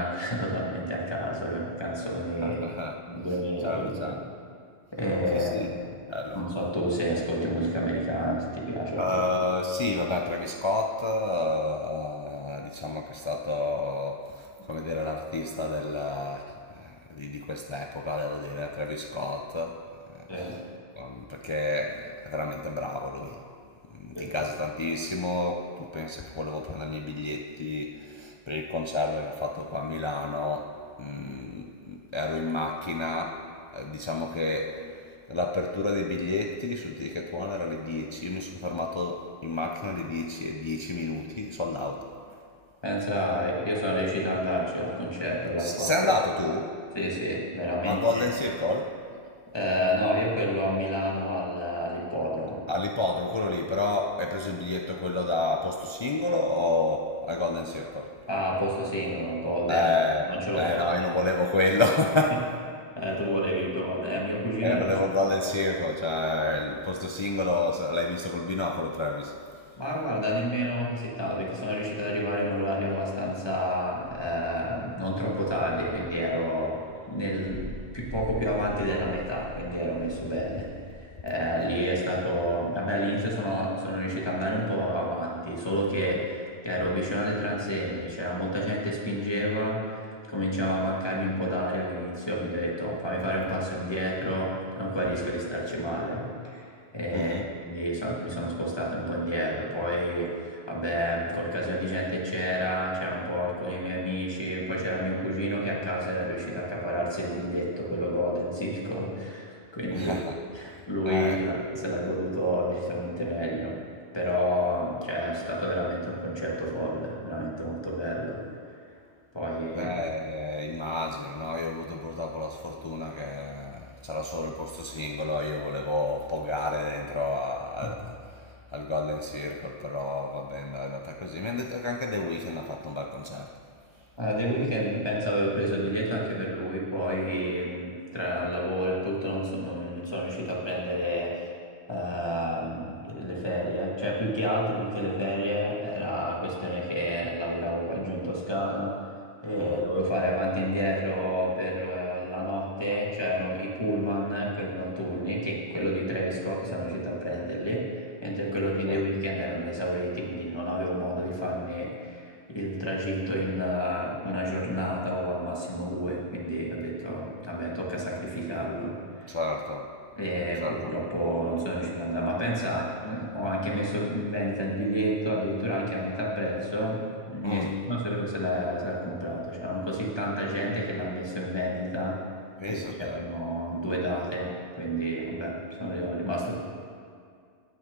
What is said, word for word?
Totalmente a caso le canzoni duemila. Eh, sì, sì. Allora. Non so, tu se ascolti musica americana, se ti piace? Uh, sì, vabbè, Travis Scott, uh, diciamo che è stato, come dire, l'artista del, di, di quest'epoca, devo dire, Travis Scott, eh. um, perché è veramente bravo lui, ti casa tantissimo. Tu pensi che volevo prendermi i biglietti per il concerto che ha fatto qua a Milano, mh, ero in macchina, diciamo che l'apertura dei biglietti su Ticket One era alle dieci, io mi sono fermato in macchina alle dieci e dieci minuti, sold out. Pensa, io sono riuscito ad andarci al concerto. Sei andato tu? Sì, sì, veramente. A Golden Circle? Eh, no, io quello a Milano all'ippodromo. All'ippodromo, quello lì, però hai preso il biglietto quello da posto singolo o al Golden Circle? Ah, posto singolo, un po'. Eh, non ce l'ho eh, no, io non volevo quello. eh, tu volevi il Golden, mio cugino. Io volevo il Golden Circle, cioè il posto singolo, l'hai visto col binocolo, Travis? Ma guarda, nemmeno così tanto, perché sono riuscito ad arrivare in un orario abbastanza eh, non troppo tardi, quindi ero nel più, poco più avanti della metà, quindi ero messo bene. Eh, lì è stato, vabbè, all'inizio sono, sono riuscito ad andare un po' avanti, solo che ero vicino alle transenne, c'era molta gente spingeva, cominciava a mancarmi un po' d'aria all'inizio, quindi ho detto fammi fare un passo indietro, non qua rischio di starci male. E quindi sono, mi sono spostato un po' indietro, poi vabbè, con occasione di gente c'era, c'era un po' con i miei amici, poi c'era mio cugino che a casa era riuscito a accaparrarsi il biglietto, quello Golden Circle, quindi lui se l'ha voluto decisamente meglio, però cioè, è stato veramente un concerto folle, veramente molto bello. Poi eh, immagino, no? Io ho avuto purtroppo la sfortuna che c'era solo il posto singolo, io volevo pogare dentro a, a, al Golden Circle, però va bene, è andata così. Mi hanno detto che anche The Weeknd ha fatto un bel concerto. Uh, The Weeknd penso avevo preso il biglietto anche per lui, poi tra il lavoro e tutto non sono, non sono riuscito a prendere uh, le ferie, cioè più che altro perché le ferie era questione che lavoravo qua giù in Toscana e dovevo fare avanti e indietro per la notte, c'erano i pullman, quelli notturni, che quello di Travis Scott sono riuscito a prenderli, mentre quello di The Weeknd erano esauriti, quindi non avevo modo di farmi il tragitto in uh, una giornata o al massimo due, quindi ho detto vabbè, tocca sacrificarlo. Certo. E certo. Purtroppo non sono riuscito ad andare, ma pensa, ho anche messo in vendita il biglietto, addirittura anche a metà prezzo, mm. e non so se l'ha, se l'ha comprato, c'erano così tanta gente che l'ha messo in vendita. C'erano due date, quindi vabbè, sono rimasto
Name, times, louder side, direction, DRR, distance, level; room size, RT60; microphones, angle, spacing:
voice 1, 0.0-2.6 3.1-4.2 4.9-5.7 6.3-9.2 14.6-14.7 20.3-20.6 24.1-24.2 42.8-45.9 46.9-48.3 49.5-52.7 58.3-59.9 60.3-61.2 63.0-64.9 65.2-65.5 69.8-76.8 77.1-80.7 81.2-110.2 110.6-113.8 114.1-118.4 119.3-119.9 134.2-141.5 141.9-149.1 149.4-169.4 170.2-182.2 182.7-186.5, equal, 20° left, -3 dB, 1.6 m, -29 dB
voice 2, 2.4-3.0 3.6-4.2 5.3-5.7 6.1-6.4 9.0-19.8 20.1-20.6 21.0-23.4 23.9-30.7 31.0-33.4 33.7-34.9 35.3-42.1 45.6-46.8 47.8-49.0 52.7-58.1 59.7-62.4 64.6-69.4 97.1-97.5 109.9-110.4 111.1-111.4 119.7-133.6 149.6-149.8 158.9-159.0 169.3-169.9 170.6-170.9 177.4-177.8 182.6-183.2, left 2 dB, 45° left, 1 dB, 0.3 m, -30 dB
sound 1, 70.8-81.2, equal, 25° right, 1.5 m, -46 dB
17.5 x 6.5 x 3.6 m, 2.2 s
omnidirectional pair, 1.2 m